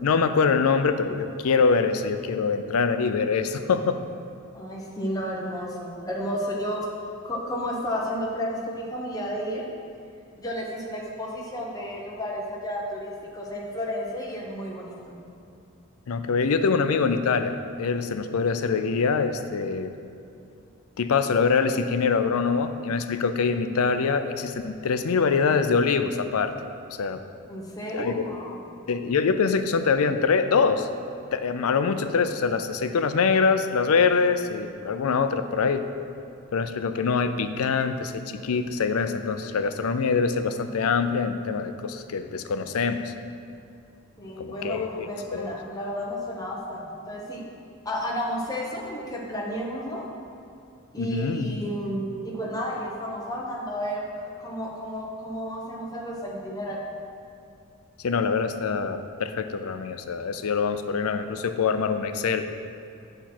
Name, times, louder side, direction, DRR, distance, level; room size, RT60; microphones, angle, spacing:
voice 1, 0.0-4.0 16.1-19.9 21.0-26.5 27.0-27.2 27.9-28.2 28.9-30.9 31.3-35.8 36.5-43.1 44.4-45.5 51.0-51.6 58.0-62.5, left 5 dB, 80° left, 9 dB, 0.5 m, -24 dB
voice 2, 4.5-6.9 7.2-9.7 10.4-15.2 27.5-28.6 44.2-47.5 47.8-50.1 50.9-56.8, equal, 15° left, -3 dB, 0.9 m, -32 dB
8.0 x 6.0 x 4.3 m, 2.6 s
head